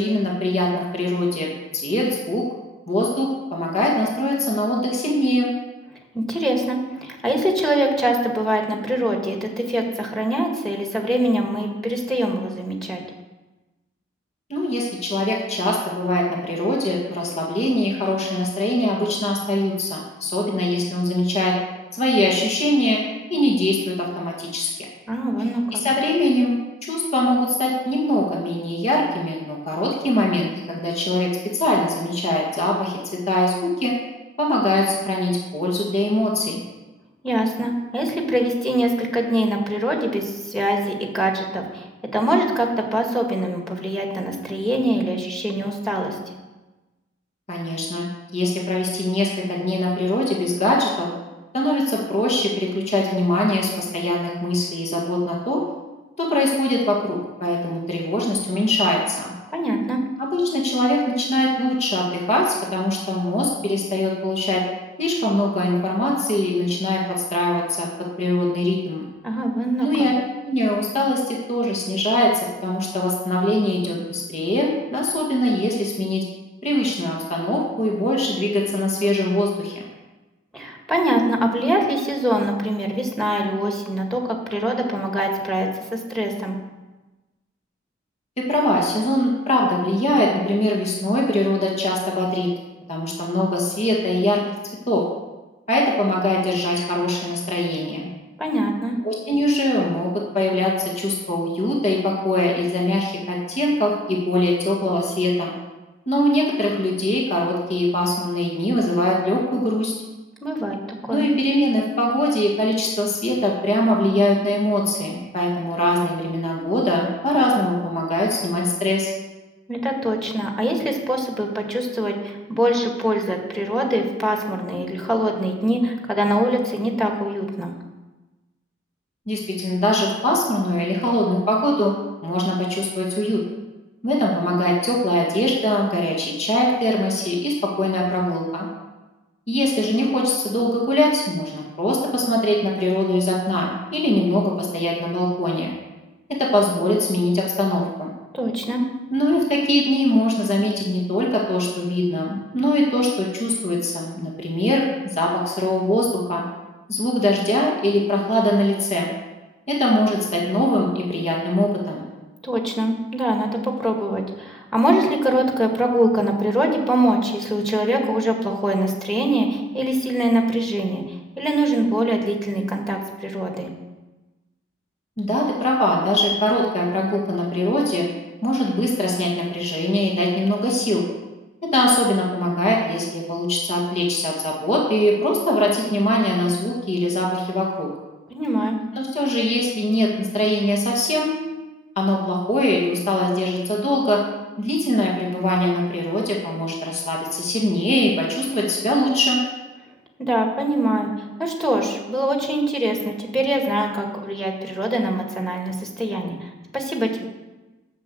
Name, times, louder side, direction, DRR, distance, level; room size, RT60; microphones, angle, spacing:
voice 1, 0.0-1.5 1.8-2.4 2.9-5.5 14.5-21.5 21.9-23.0 23.3-24.9 25.7-33.0 33.3-33.9 34.4-36.6 47.5-51.1 51.5-55.6 56.2-59.3 60.2-64.6 65.0-67.9 68.2-69.0 69.8-70.1 70.4-76.2 76.6-79.8 88.4-92.5 92.9-94.4 94.9-95.0 95.7-98.1 99.0-105.5 106.1-109.9 111.1-119.1 129.3-131.9 132.2-133.4 134.0-138.7 139.5-145.7 146.3-148.1 149.1-156.4 156.9-159.1 159.7-162.0 175.2-178.1 178.4-181.0 181.7-187.9 188.9-191.4 192.0-194.2 194.6-199.4, left 1 dB, 35° left, -1 dB, 1.9 m, -22 dB
voice 2, 6.1-13.0 25.1-25.8 37.2-41.9 42.1-46.2 59.5-60.0 69.2-70.1 80.5-86.6 98.4-99.0 110.4-110.8 111.1-111.3 119.7-127.7 148.3-148.8 162.4-173.7 188.3-188.8 200.2-207.2, right 1 dB, ahead, 0 dB, 1.8 m, -23 dB
10.0 x 7.1 x 7.8 m, 1.1 s
head